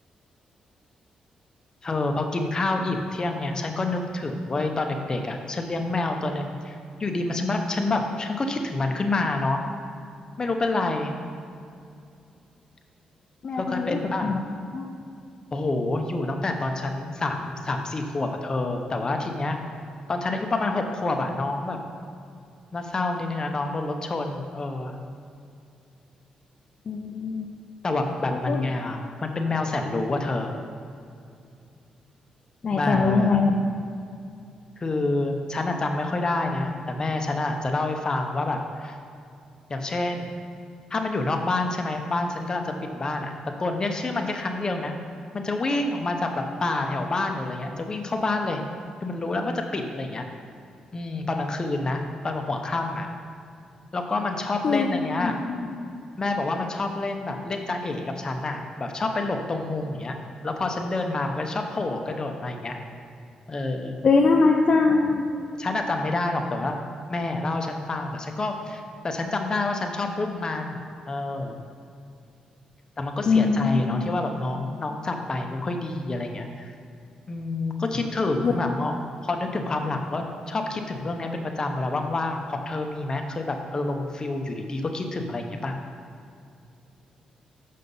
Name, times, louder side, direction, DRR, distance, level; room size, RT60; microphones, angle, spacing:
voice 1, 1.8-9.6 10.4-11.1 13.6-14.3 15.5-19.6 20.1-21.8 22.7-25.0 27.8-30.6 32.7-33.4 34.8-39.0 39.7-40.3 40.9-43.3 43.6-44.9 45.3-46.3 46.6-48.6 49.0-50.2 50.9-53.1 53.9-55.4 56.2-60.2 60.4-62.8 63.5-64.0 65.4-66.8 67.1-70.8 71.1-71.5 73.0-76.7 77.3-85.7, left 2 dB, 30° left, 4 dB, 0.9 m, -28 dB
voice 2, 13.4-14.4 14.7-14.9 26.9-27.5 28.3-28.7 32.6-33.5 54.6-55.7 64.0-65.2 73.3-73.8 78.4-78.5, left 4 dB, 50° left, 1 dB, 0.6 m, -22 dB
6.5 x 5.9 x 5.5 m, 2.5 s
cardioid pair, 95°, 2 cm